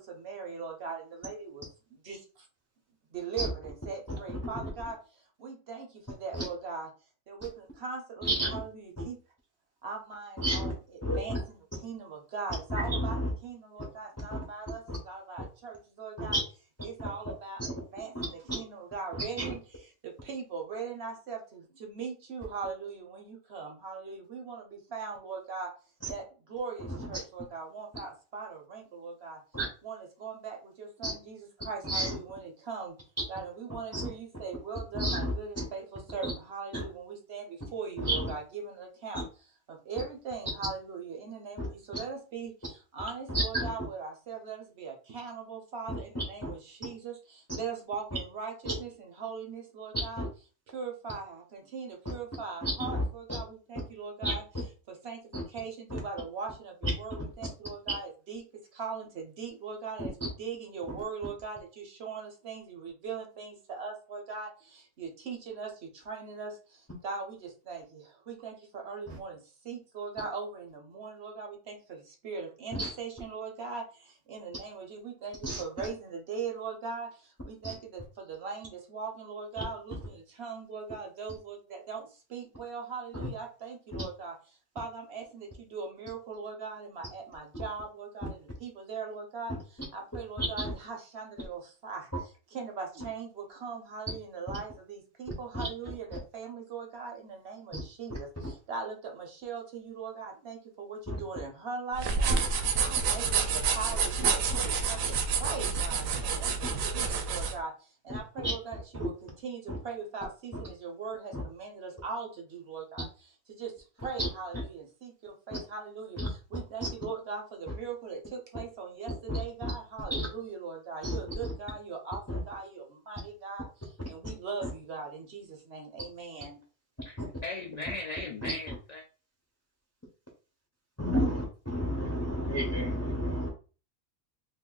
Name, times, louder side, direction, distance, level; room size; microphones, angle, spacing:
voice 1, 0.0-1.7 2.0-2.4 3.1-6.9 7.3-9.2 9.8-13.2 13.4-16.4 16.8-19.6 20.0-25.7 26.1-29.4 29.8-33.0 33.3-39.2 39.7-50.3 50.7-54.4 54.9-58.4 58.7-84.4 84.7-113.1 113.5-126.6, right 5 dB, 55° right, 1.0 m, -40 dB
voice 2, 8.2-8.6 10.4-10.7 11.0-11.4 12.7-13.3 14.3-14.4 14.9-15.0 16.2-16.4 18.1-18.3 19.1-19.5 26.0-26.1 26.9-27.2 29.5-29.7 31.0-31.1 31.8-32.2 33.9-34.1 34.9-35.6 36.2-36.3 36.7-36.8 38.0-38.3 39.1-39.2 41.6-41.7 43.3-43.7 45.9-46.5 48.6-48.7 50.2-50.3 52.6-53.0 53.3-53.4 54.2-54.3 55.3-55.4 55.9-56.0 60.9-61.0 69.1-69.2 72.7-72.9 75.4-75.6 77.6-77.7 83.2-83.3 83.9-84.0 87.5-87.6 90.4-90.7 95.5-95.7 97.7-97.8 98.4-98.5 101.1-101.2 102.3-102.4 104.2-104.6 108.4-108.5 108.9-109.1 109.7-109.8 111.3-111.4 114.2-114.3 114.5-114.6 115.5-115.6 116.2-116.3 119.3-119.7 120.1-120.3 121.0-121.2 121.4-121.5 122.3-122.4 124.6-124.7 127.2-127.3 128.4-128.8 131.0-133.5, equal, 20° left, 0.5 m, -31 dB
sound 1, 101.9-107.5, right 5 dB, 85° right, 1.0 m, -28 dB
voice 3, 127.1-129.0, left 2 dB, 75° left, 0.3 m, -38 dB
2.7 x 2.6 x 3.8 m
omnidirectional pair, 1.4 m